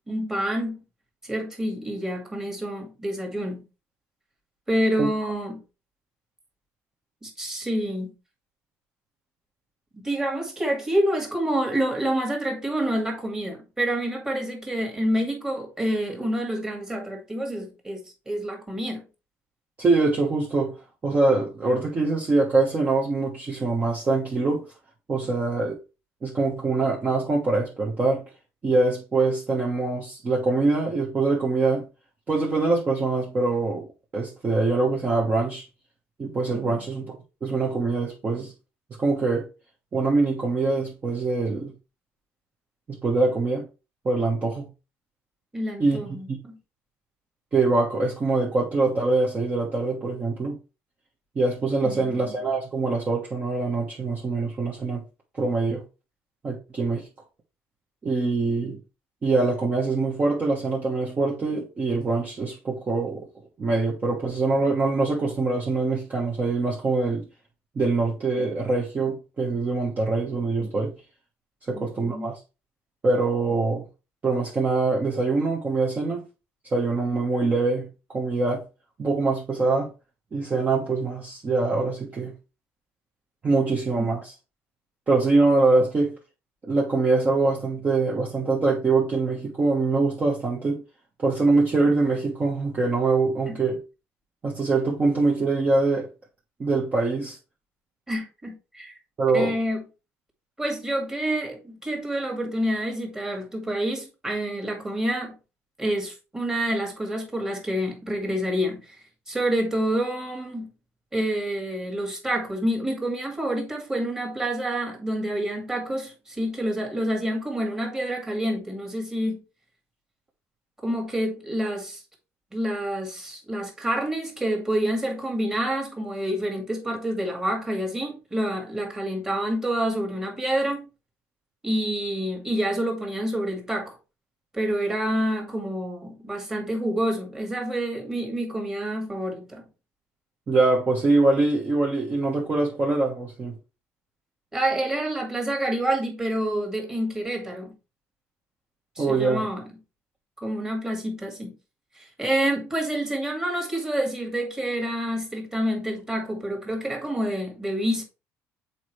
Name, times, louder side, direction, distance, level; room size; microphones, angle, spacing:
voice 1, 0.1-0.8 1.2-3.7 4.7-5.6 7.2-8.2 10.0-19.0 36.5-36.8 45.5-46.6 51.8-52.4 71.7-72.3 84.0-84.1 93.4-93.6 98.1-98.9 99.3-99.8 100.6-105.4 105.8-109.0 109.3-110.7 111.1-119.4 120.8-122.0 122.5-130.9 131.6-134.0 134.5-139.7 144.5-147.7 149.0-149.6 150.4-151.5 152.0-158.0, right 1 dB, 10° right, 2.0 m, -28 dB
voice 2, 19.8-20.7 21.0-24.7 25.1-25.8 26.2-28.2 28.6-31.8 32.3-33.9 34.1-35.6 36.2-38.5 39.0-39.5 39.9-41.7 42.9-43.7 44.0-44.7 45.8-46.0 46.3-46.4 47.5-50.6 51.3-55.0 55.4-55.8 56.4-57.1 58.0-58.8 59.2-63.3 63.6-67.2 67.7-70.9 71.7-72.4 73.0-73.8 74.2-76.2 76.7-77.9 78.1-78.6 79.0-79.9 80.3-82.3 83.4-84.3 85.1-86.1 86.6-90.8 91.2-93.8 94.4-96.1 96.6-97.4 99.2-99.5 140.5-143.6 149.0-149.5, right 3 dB, 25° right, 1.3 m, -24 dB
7.2 x 4.3 x 3.1 m
cardioid pair, 145°, 6 cm